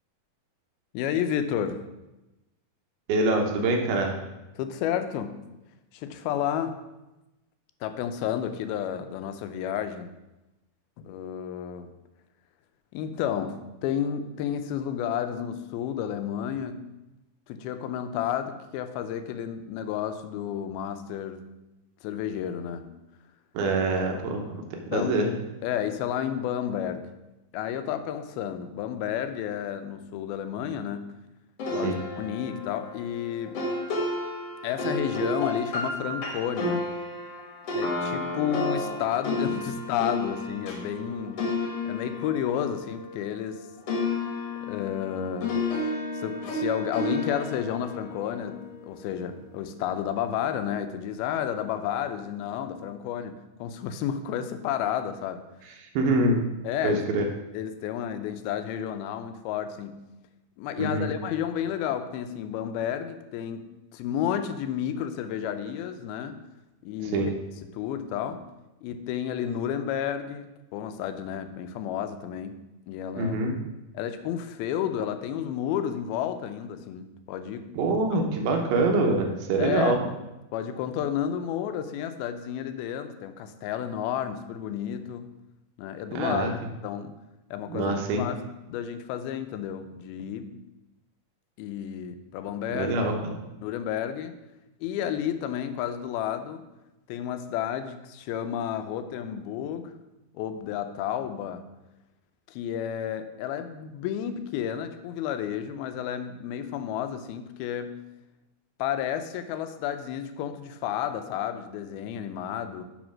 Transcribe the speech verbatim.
E aí, Vitor? E aí, Léo, tudo bem, cara? Tudo certo? Deixa eu te falar, tá pensando aqui da, da nossa viagem. Então, tem, tem esses lugares no sul da Alemanha. Tu tinha comentado que ia fazer aquele negócio do Master cervejeiro, né? É, pô, tem que fazer. Então, é, isso é lá em Bamberg. Aí eu tava pensando, Bamberg é no sul da Alemanha, né? Do lado de Sim. Munique e tal. E essa região ali chama Franconia. É tipo um estado dentro do estado, assim, é bem, é meio curioso, assim, porque eles, eh, se, se al- alguém quer essa região da Franconia, ou seja, o estado da Bavária, né, e tu diz, ah, é da Bavária, e não, da Franconia, como se fosse uma coisa separada, sabe? É, Pode eles, crer. eles têm uma identidade regional muito forte, assim. Ma- E a dali é uma Uhum. região bem legal, que tem assim, Bamberg, que tem esse monte de micro cervejarias, né? E Sim. esse tour e tal. E tem ali Nuremberg, que é uma cidade, né, bem famosa também. E ela, Uhum. ela é tipo um feudo, ela tem uns muros em volta ainda, assim. Tu pode ir, Pô, que bacana, velho. Isso é é, legal. tu pode ir contornando o muro, assim, a cidadezinha ali dentro. Tem um castelo enorme, super bonito, né? É do lado. Caraca. Então, é uma coisa muito Massa, fácil hein? da gente fazer, entendeu? De ir e para Bamberg, Legal, cara. Nuremberg, e ali também, quase do lado, tem uma cidade que se chama Rothenburg ob der Tauber, que é, ela é bem pequena, tipo um vilarejo, mas ela é meio famosa assim, porque parece aquelas cidadezinhas de conto de fada, sabe, de desenho animado.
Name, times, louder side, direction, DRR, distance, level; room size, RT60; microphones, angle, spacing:
voice 1, 0.9-1.8 4.6-5.4 5.9-6.8 7.8-10.1 11.0-11.9 12.9-16.9 17.5-21.5 22.0-22.9 24.9-25.2 25.6-27.1 27.5-31.2 31.7-33.6 34.6-36.9 37.7-41.5 41.9-43.7 44.7-45.6 46.1-55.4 56.6-57.0 57.5-60.1 60.6-66.4 66.8-67.2 67.6-68.5 68.8-73.4 73.9-78.0 79.6-80.0 80.5-85.3 85.8-86.5 86.8-87.1 87.5-90.6 91.6-93.0 93.6-94.4 94.8-96.7 97.1-100.0 100.3-101.7 102.5-108.0 108.8-112.8, left 9 dB, 85° left, 10 dB, 2.5 m, -31 dB
voice 2, 3.1-4.2 23.5-25.3 31.8-31.9 56.0-56.5 56.8-57.2 60.8-61.1 67.1-67.3 73.2-73.5 77.8-80.1 86.1-86.5 87.7-88.2 92.7-93.2, right 2 dB, 80° right, 2 dB, 2.7 m, -25 dB
sound 1, 31.6-43.6 43.9-49.1, left 2 dB, 55° left, 1.9 m, -32 dB
9.2 x 4.2 x 6.2 m, 0.99 s
omnidirectional pair, 4.4 m